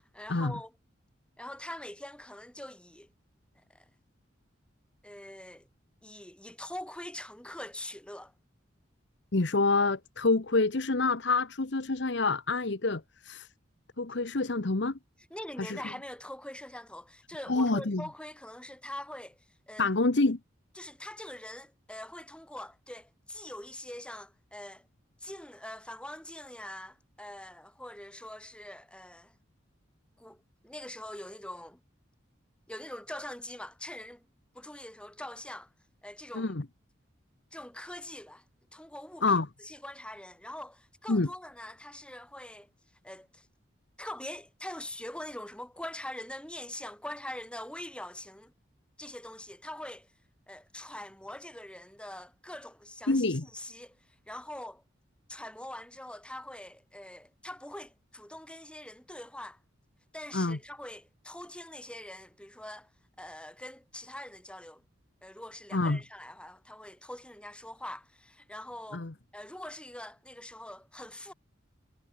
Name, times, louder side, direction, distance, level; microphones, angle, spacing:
voice 1, 0.1-0.7 1.4-3.1 3.7-3.8 5.0-5.7 6.0-8.3 15.3-19.9 20.8-24.9 25.2-29.4 30.2-31.8 32.7-34.3 34.5-35.7 36.0-36.6 37.5-38.4 38.7-39.3 39.6-42.7 43.0-43.5 44.0-48.5 49.0-50.1 50.5-54.8 55.3-59.6 60.1-62.9 63.2-64.8 65.2-69.0 69.3-71.3, left 1 dB, 5° left, 6.1 m, -43 dB
voice 2, 9.3-13.5 14.0-15.0 15.6-15.8 17.5-18.0 19.8-20.4 36.3-36.6 39.2-39.5 41.1-41.3 53.1-53.4 60.3-60.6 65.7-66.0 68.9-69.1, left 3 dB, 60° left, 1.0 m, -27 dB
head